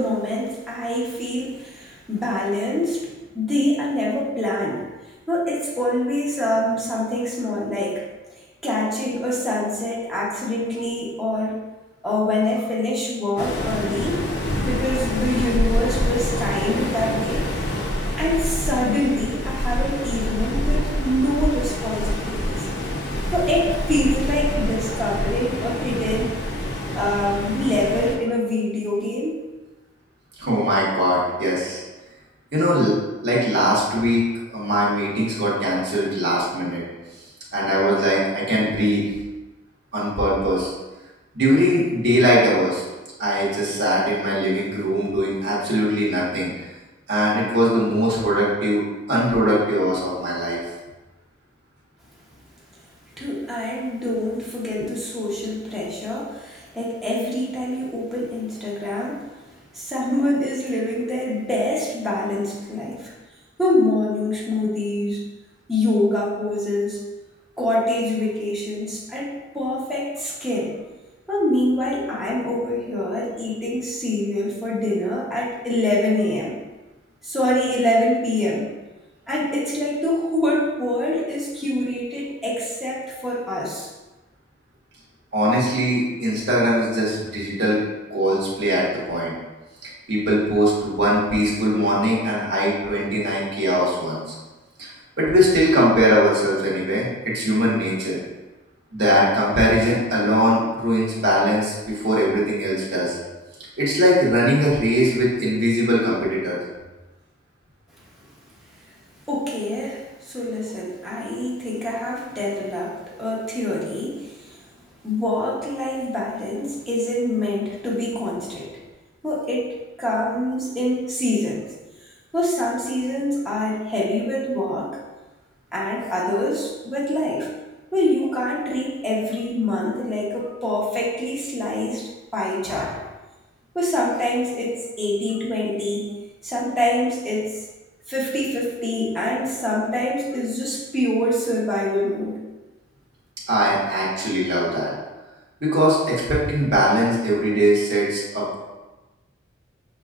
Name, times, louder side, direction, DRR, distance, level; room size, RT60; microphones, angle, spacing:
voice 1, 0.0-4.9 5.3-8.0 8.6-11.6 12.0-14.2 14.7-17.4 18.2-22.7 23.3-26.3 26.9-29.4 53.2-59.3 59.7-63.1 63.6-65.2 65.7-67.0 67.6-70.7 71.3-76.6 77.2-78.7 79.3-83.9 109.3-114.6 115.0-118.8 119.2-119.7 120.0-121.7 122.3-125.0 125.7-127.5 127.9-133.0 133.7-136.1 136.4-137.5 138.1-142.4, left 1 dB, ahead, -7 dB, 1.0 m, -25 dB
Waves surf, 13.4-28.2, left 1 dB, 60° left, 0.7 m, -26 dB
voice 2, 30.4-31.8 32.5-32.9 33.2-36.8 37.5-39.0 39.9-40.7 41.3-42.8 43.2-46.7 47.1-48.8 49.1-50.6 85.3-87.8 88.1-89.3 90.1-94.3 94.8-94.9 95.2-98.2 98.9-103.2 103.8-106.6 143.5-144.9 145.6-148.6, equal, 60° right, -5 dB, 1.4 m, -20 dB
6.8 x 3.2 x 2.5 m, 1.1 s
head